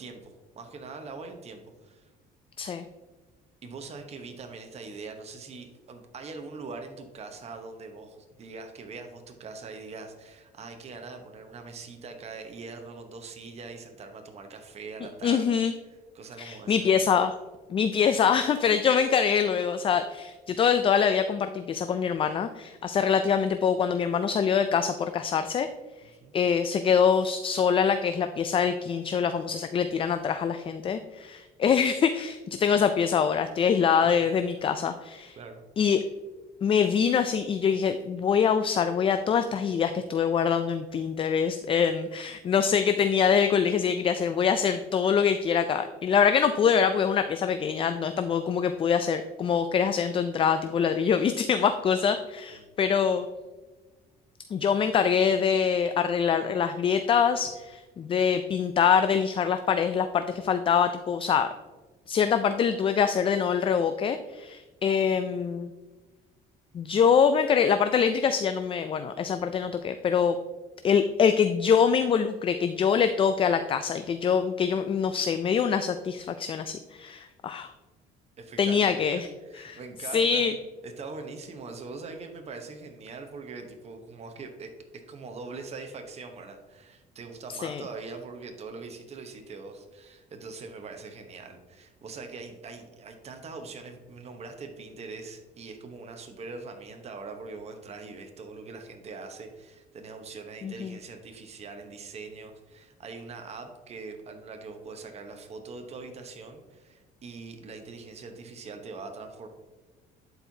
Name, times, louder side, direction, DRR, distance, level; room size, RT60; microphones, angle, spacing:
voice 1, 0.0-2.1 3.6-15.6 15.8-16.9 26.0-26.3 34.0-34.3 35.4-35.6 52.5-52.7 78.4-79.2 79.5-80.5 80.8-84.7 85.1-109.5, right 4 dB, 40° right, 5 dB, 1.0 m, -42 dB
voice 2, 15.2-15.7 16.4-17.3 17.7-25.7 26.3-35.4 35.8-36.0 36.6-53.3 54.5-61.5 62.1-65.7 66.7-70.4 70.8-77.7 78.6-79.3 79.5-79.8 80.1-80.6 87.6-87.8 100.6-100.9, left 7 dB, 30° left, 9 dB, 0.3 m, -24 dB
11.0 x 4.6 x 2.7 m, 1.2 s
cardioid pair, 110°, 17 cm